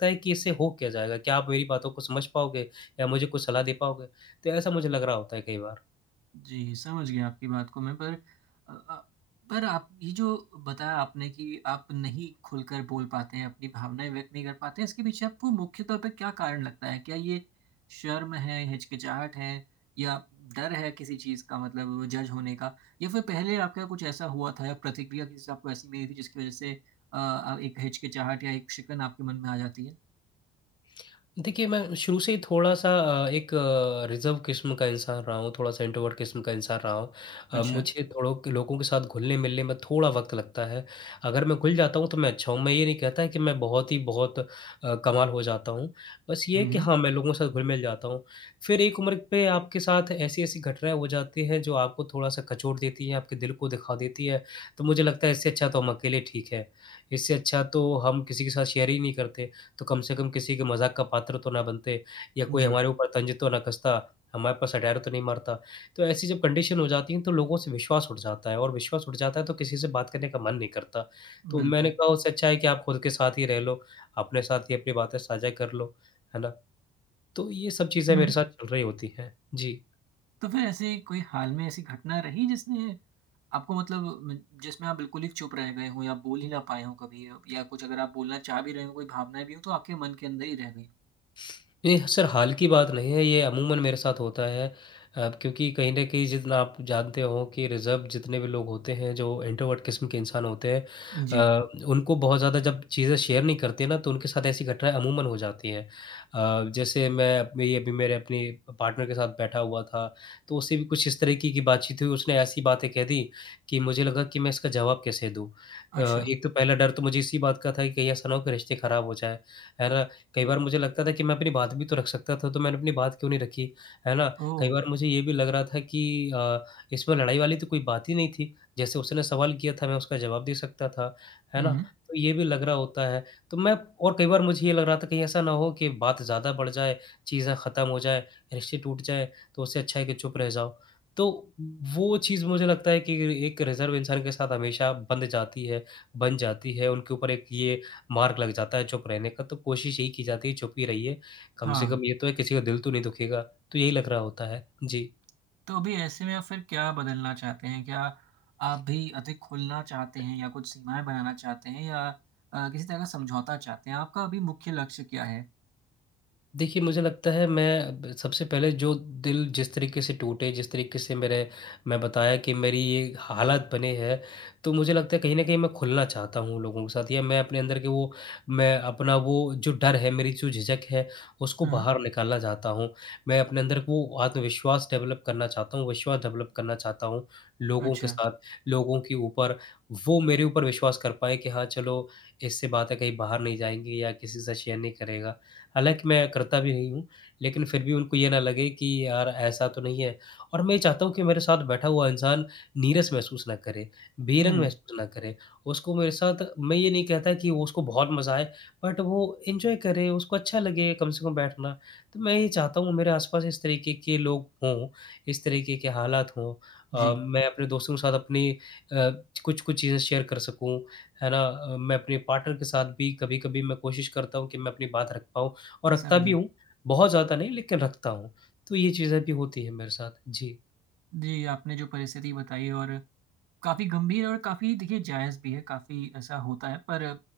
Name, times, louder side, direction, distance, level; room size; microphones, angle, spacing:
voice 1, 0.0-5.8 31.0-31.1 31.4-64.1 64.3-75.9 76.3-76.6 77.4-79.8 91.4-128.5 128.8-131.8 132.1-140.8 141.2-155.1 166.5-226.5 226.8-228.3 228.7-230.6, left 6 dB, 25° left, 0.5 m, -27 dB
voice 2, 6.3-8.2 8.7-9.0 9.5-17.4 17.9-19.6 20.0-22.7 23.0-26.8 27.1-30.0 37.5-37.9 46.5-46.9 62.5-62.8 71.4-71.9 78.1-78.4 80.4-83.0 83.5-90.9 101.1-101.4 115.9-116.3 124.4-124.8 131.6-131.9 151.6-152.0 155.7-158.1 158.6-162.1 162.5-165.4 181.6-181.9 187.8-188.2 204.4-204.7 216.9-217.1 226.0-226.3 231.1-233.0 233.6-237.2, right 14 dB, 90° right, 0.5 m, -32 dB
6.9 x 2.9 x 2.5 m
cardioid pair, 110°, 17 cm